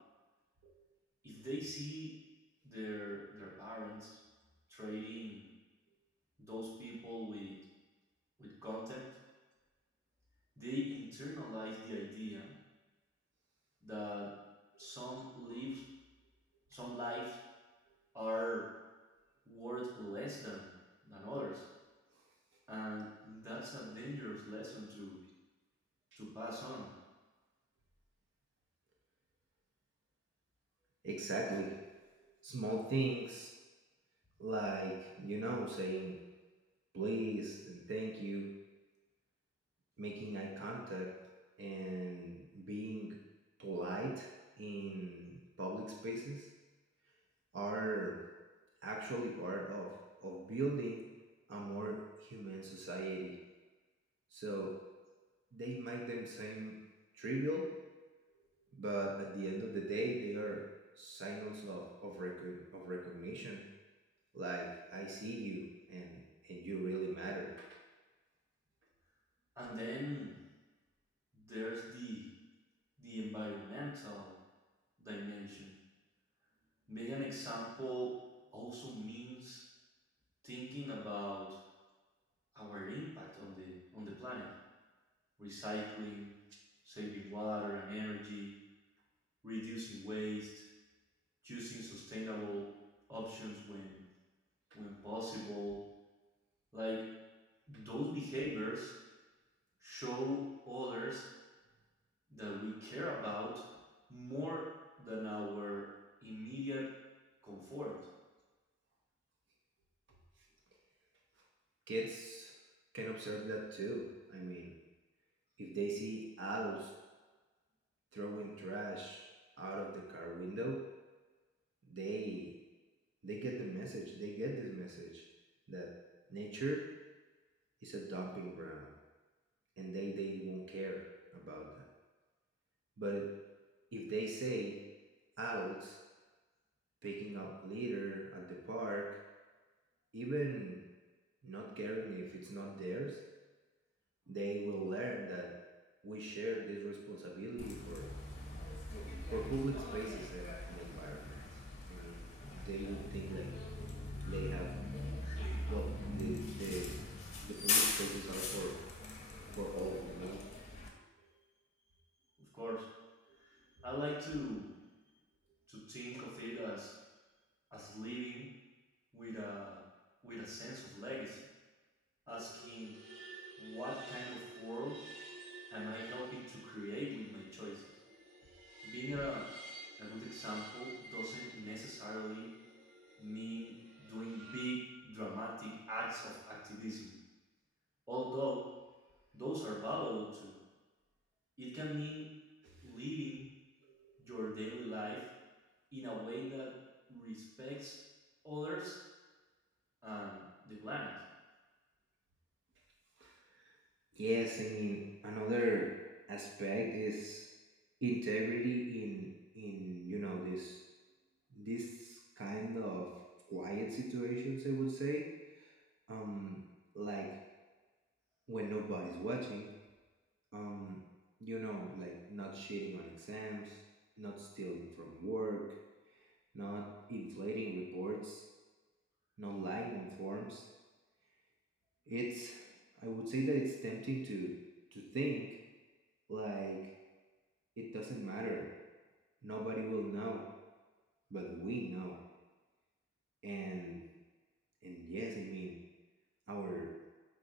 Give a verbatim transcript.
if they see their their parents trading those people with with contempt, they internalize the idea that some lives some lives are worth less than than others, and that's a dangerous lesson to to pass on. Exactly. Small things like, you know, saying please and thank you, making eye contact, and being polite in public spaces are actually part of, of building a more human society. So they might them seem trivial, but at the end of the day, they are signals of, of, recog- of recognition. Like, I see you and, and you really matter. And then there's the the environmental dimension. Being an example also means thinking about our impact on the on the planet, recycling, saving water and energy, reducing waste, choosing sustainable options when when possible. Like those behaviors show others that we care about more than our immediate comfort. Kids can observe that too. I mean, if they see adults throwing trash out of the car window, they they get the message. They get this message that nature is a dumping ground, and they they won't care about that. But if they say adults picking up litter at the park, even not caring if it's not theirs, they will learn that we share this responsibility for for public spaces and, and environments. And they will think like they have, well, the the, the public spaces are for for all, you know. Of course, I like to to think of it as as living with a with a sense of legacy, asking what kind of world am I helping to create with my choices. Being a, a good example doesn't necessarily mean doing big dramatic acts of activism, although those are valuable too. It can mean living your daily life in a way that respects others and the planet. Yes, I mean another aspect is integrity in in you know this this kind of quiet situations. I would say, um, like when nobody's watching, um, you know, like not cheating on exams, not stealing from work, not inflating reports, not lying on forms. It's, I would say that it's tempting to to think like it doesn't matter. Nobody will know, but we know. And and yes, I mean our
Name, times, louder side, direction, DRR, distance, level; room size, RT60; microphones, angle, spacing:
voice 1, 1.2-2.1 2.6-4.2 4.7-5.5 6.4-7.6 8.4-9.1 10.6-12.5 13.8-14.3 14.8-15.8 16.7-17.4 18.1-18.7 19.5-20.7 21.0-21.6 22.7-25.2 26.1-26.9 69.6-70.4 71.3-72.3 73.0-74.3 75.0-75.8 76.9-78.1 78.5-79.6 80.4-81.6 82.5-84.5 85.4-86.3 86.8-88.5 89.4-90.7 91.4-92.7 93.1-94.0 94.7-95.8 96.7-97.1 97.7-98.9 99.8-101.2 102.3-103.7 104.1-104.7 105.0-105.9 106.2-106.9 107.4-108.0 162.4-162.9 163.4-164.7 165.7-167.0 167.7-168.5 169.1-169.8 170.2-171.4 172.3-172.9 173.6-175.0 175.7-177.8 178.8-179.5 180.0-182.6 183.2-187.2 188.1-188.6 189.3-190.6 191.6-192.3 192.8-193.5 194.2-195.3 195.9-196.7 197.1-197.9 198.4-199.0 200.0-201.2, equal, 15° right, -6 dB, 1.0 m, -43 dB
voice 2, 31.0-31.8 32.4-33.5 34.4-36.2 36.9-38.5 40.0-41.1 41.6-43.2 43.6-44.3 44.6-46.5 47.5-48.2 48.8-50.0 50.2-51.0 51.5-53.4 54.3-54.8 55.5-56.8 57.1-57.7 58.7-60.6 61.0-63.6 64.3-67.8 111.9-112.5 112.9-114.7 115.6-116.9 118.1-119.3 119.6-120.8 121.9-122.5 123.2-125.2 125.7-125.9 126.3-126.8 127.8-128.9 129.8-131.0 131.3-131.8 133.0-133.3 133.9-134.8 135.4-136.0 137.0-139.1 140.1-140.8 141.4-143.2 144.3-145.5 146.0-148.1 149.3-151.4 151.9-152.2 152.5-153.5 154.2-154.8 155.7-157.0 157.4-158.8 159.5-160.8 161.2-161.3 163.3-163.4 193.9-194.2 203.2-203.3 203.6-203.7 204.1-205.9 206.3-207.5 208.0-209.3 209.5-210.8 211.5-213.1 213.5-215.3 215.6-215.7 216.1-216.6 216.9-217.4 218.5-219.7 220.5-221.0 221.4-223.8 224.2-225.6 226.5-228.4 229.4-230.7 232.1-232.7 233.0-234.6 234.9-235.6 236.3-236.9 237.8-238.7 239.4-240.5 241.3-242.2 243.4-244.0 244.8-245.8 246.5-246.9, right 2 dB, 70° right, -1 dB, 0.5 m, -40 dB
Bus, 147.6-160.9, left 2 dB, 35° left, 0.5 m, -41 dB
sound 1, 172.3-184.7, right 2 dB, 90° right, 1.1 m, -52 dB
5.0 x 3.8 x 2.6 m, 1.2 s
head